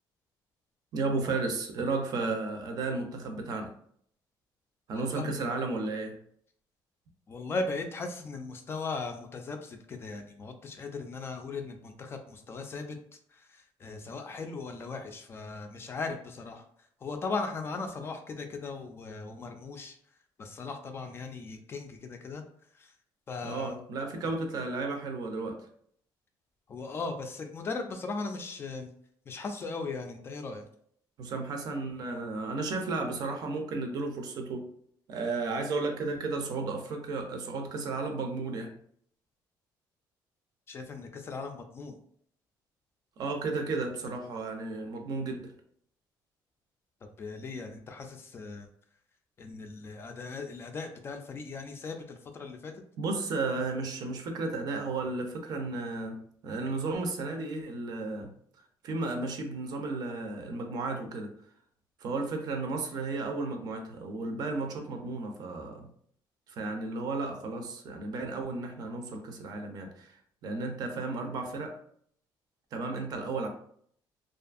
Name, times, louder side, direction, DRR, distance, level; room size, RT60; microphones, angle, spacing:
voice 1, 0.9-3.7 4.9-6.2 23.4-25.6 31.2-34.7 35.1-38.7 43.2-45.5 53.0-56.2 56.4-58.3 58.8-61.3 62.0-65.9 66.5-70.1 70.4-71.7 72.7-73.5, right 3 dB, 55° right, 4 dB, 0.5 m, -33 dB
voice 2, 4.9-5.5 7.3-13.0 13.3-16.6 17.0-20.0 20.4-22.4 22.7-22.9 23.3-23.8 24.2-24.3 26.7-28.9 29.3-30.7 40.7-42.0 47.2-48.7 49.4-52.8, left 3 dB, 30° left, 5 dB, 0.3 m, -38 dB
2.6 x 2.4 x 2.4 m, 0.63 s
cardioid pair, 140°, 8 cm